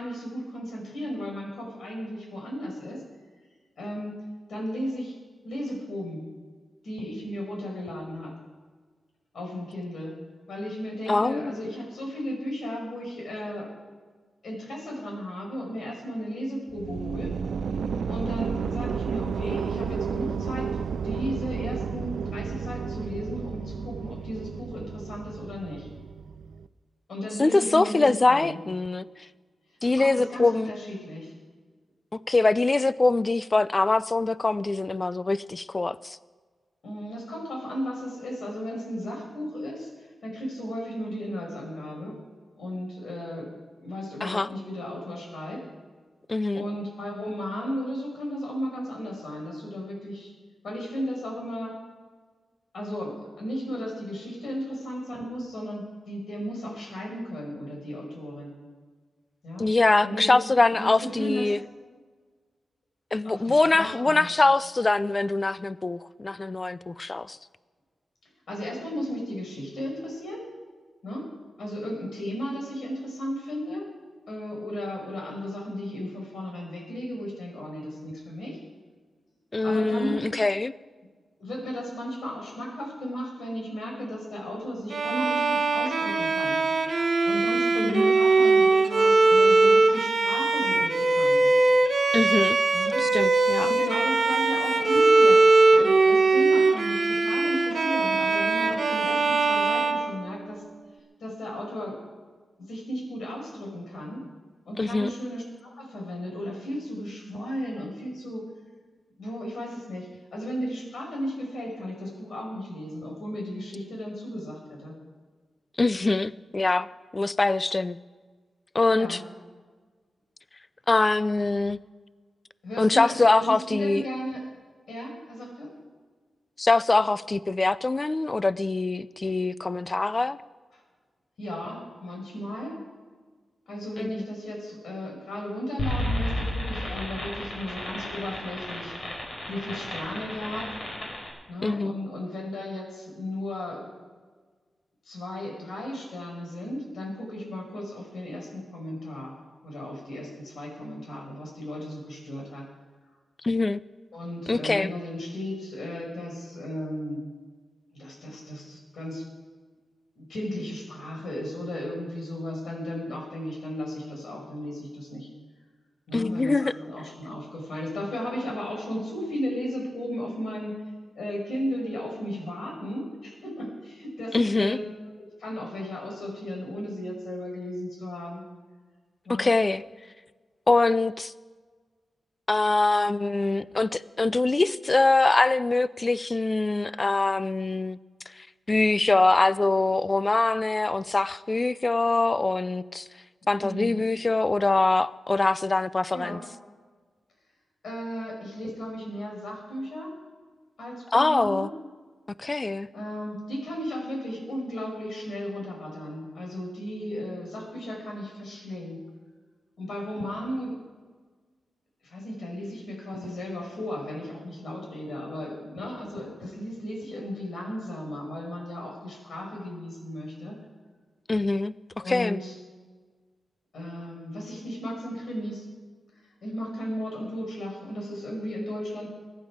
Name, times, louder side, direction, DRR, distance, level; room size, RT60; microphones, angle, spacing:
voice 1, 0.0-3.0 3.8-4.1 4.5-5.2 5.4-6.2 6.8-8.3 9.3-10.1 10.5-13.7 14.4-17.3 18.1-20.7 21.0-25.9 27.1-28.6 29.8-31.3 36.8-39.9 40.2-42.1 42.6-43.5 43.8-45.6 46.5-50.3 50.6-51.7 52.7-58.5 59.4-59.7 60.0-60.4 60.7-61.4 63.2-64.3 68.5-70.5 71.0-71.3 71.6-73.8 74.3-78.6 79.6-80.2 81.4-86.6 87.2-91.5 92.7-93.0 93.6-95.4 95.7-100.6 101.2-101.9 102.7-104.2 104.7-108.4 109.2-114.9 118.9-119.2 122.6-124.4 124.9-125.7 131.4-132.7 133.7-138.9 139.5-140.7 141.5-143.8 145.0-149.3 149.6-152.6 154.1-157.2 157.9-159.2 160.1-165.3 166.1-170.7 171.1-178.4 179.2-179.5 193.6-194.1 196.1-196.5 197.8-200.1 200.8-201.7 202.9-209.0 209.8-210.8 212.0-220.6 222.0-222.5 223.7-225.6 226.4-229.1, equal, 70° left, 0 dB, 5.1 m, -35 dB
voice 2, 11.1-11.5 27.4-29.1 29.8-30.7 32.1-36.2 44.2-44.5 46.3-46.6 59.6-61.6 63.1-67.4 79.5-80.7 87.8-88.1 92.1-92.6 93.0-93.7 104.8-105.1 115.8-116.9 117.1-118.0 118.7-119.2 120.9-121.8 122.8-124.1 126.6-130.4 134.0-134.3 141.6-141.9 153.4-153.8 154.5-154.9 166.1-166.7 174.3-174.8 179.3-179.8 180.7-181.3 182.5-188.0 188.4-193.1 193.5-196.4 201.1-201.7 202.4-202.9 221.3-221.7 222.1-222.4, left 3 dB, 25° left, 17 dB, 0.4 m, -23 dB
sound 1, 16.7-26.7, right 6 dB, 75° right, 0.5 m, -32 dB
Bowed string instrument, 84.9-100.8, right 3 dB, 45° right, 1.1 m, -21 dB
sound 2, 135.8-141.3, left 1 dB, 45° left, 4.8 m, -32 dB
22.5 x 10.5 x 5.0 m, 1.4 s
wide cardioid pair, 165°, 0 cm